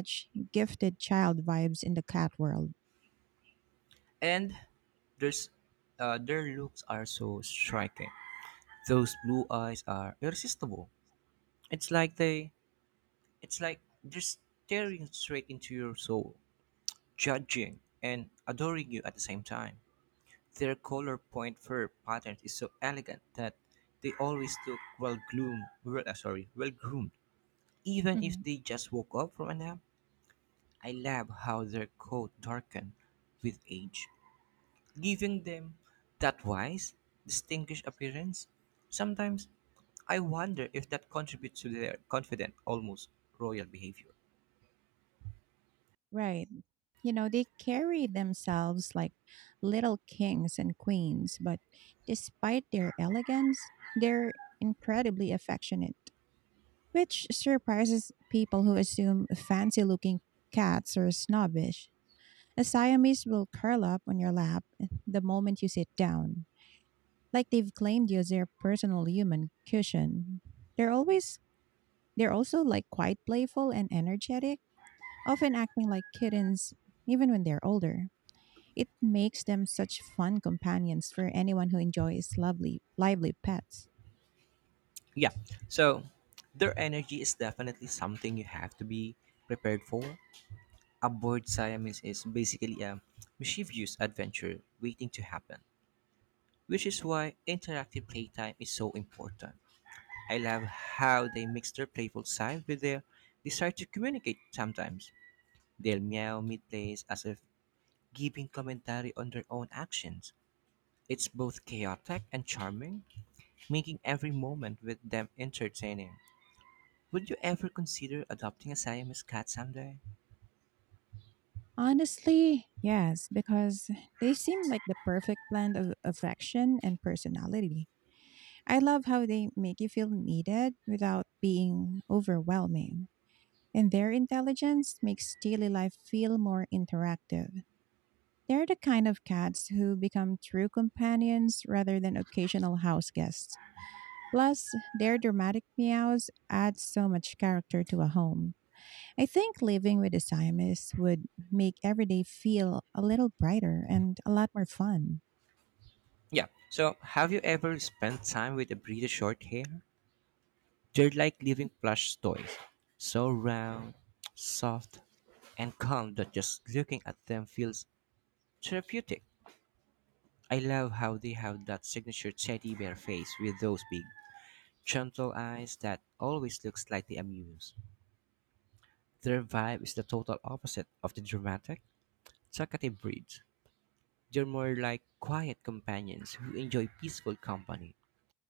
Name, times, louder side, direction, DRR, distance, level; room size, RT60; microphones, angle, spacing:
voice 1, 0.0-2.7 28.1-28.4 46.1-46.6 47.0-53.7 54.0-54.3 54.6-55.9 56.9-60.2 60.5-61.9 62.2-66.8 67.3-70.4 70.8-71.4 72.2-74.6 75.3-76.7 77.1-78.1 78.8-83.8 121.8-127.8 128.2-133.1 133.7-137.6 138.5-143.5 143.8-144.1 144.3-155.2, right 13 dB, 45° right, 0.5 m, -31 dB
voice 2, 4.2-4.6 5.2-5.5 6.0-10.9 11.7-12.5 13.5-13.8 14.0-14.4 14.7-16.3 17.2-19.8 20.6-23.5 24.0-27.1 27.8-29.8 30.8-32.9 33.4-34.1 35.0-35.8 36.2-36.9 37.3-38.4 38.9-39.5 40.1-43.1 43.4-43.9 52.8-54.0 54.3-54.5 75.0-75.5 76.0-76.5 82.3-82.4 85.2-86.1 86.5-89.1 89.5-90.6 91.0-93.0 93.4-95.6 96.7-99.5 99.9-103.0 103.4-105.3 105.8-107.4 108.1-110.2 111.1-113.0 113.6-116.2 117.1-120.0 124.2-125.5 143.5-144.4 144.7-145.0 153.9-154.0 156.3-159.8 160.9-162.7 163.0-163.9 164.4-165.0 165.3-167.8 168.6-169.2 169.5-169.6 170.5-177.7 179.2-181.8 182.5-183.4 184.3-187.9, right 40 dB or more, 80° right, 1.2 m, -37 dB
open air
supercardioid pair, 85°, 18 cm